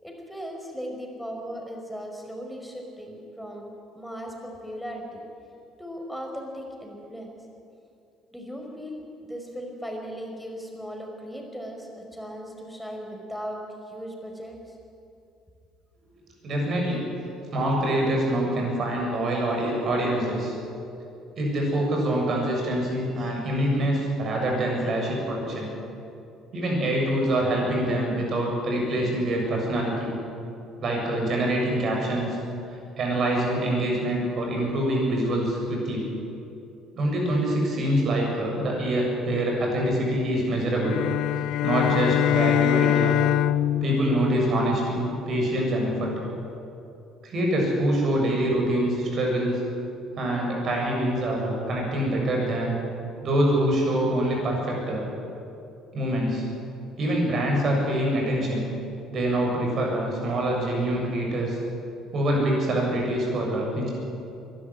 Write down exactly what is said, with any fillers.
It feels like the power is uh, slowly shifting from mass popularity to authentic influence. Do you feel this will finally give smaller creators a chance to shine without huge budgets? Definitely, small creators now can find loyal audi- audiences if they focus on consistency and uniqueness rather than flashy production. Even A I tools are helping them without replacing their personality, like uh, generating captions, analyzing engagement, or improving visuals quickly. twenty twenty-six seems like uh, the year where authenticity is measurable, not just vague ideas. People notice honesty, patience, and effort. Creators who show daily routines, struggles, and tiny wins are uh, connecting better than those who show only perfect uh, moments. Even brands are paying attention. They now prefer uh, smaller, genuine creators over big celebrities for uh, reach.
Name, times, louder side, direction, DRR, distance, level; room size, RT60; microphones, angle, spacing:
voice 1, 0.0-3.7 3.9-5.2 5.8-7.3 8.3-13.6 13.9-14.8, equal, 5° left, 1 dB, 5.4 m, -37 dB
voice 2, 16.4-17.0 17.5-20.5 21.4-25.7 26.5-30.2 30.8-32.4 33.0-36.0 36.9-41.0 41.6-43.2 43.8-46.1 47.2-49.6 50.2-52.8 53.2-55.1 55.9-56.4 57.0-58.6 59.1-61.6 62.1-63.9, right 1 dB, 50° right, -1 dB, 7.3 m, -25 dB
sound 1, 40.8-45.3, left 13 dB, 65° left, 0.4 m, -24 dB
22.0 x 13.0 x 9.9 m, 2.6 s
figure-of-eight pair, 55°, 0 cm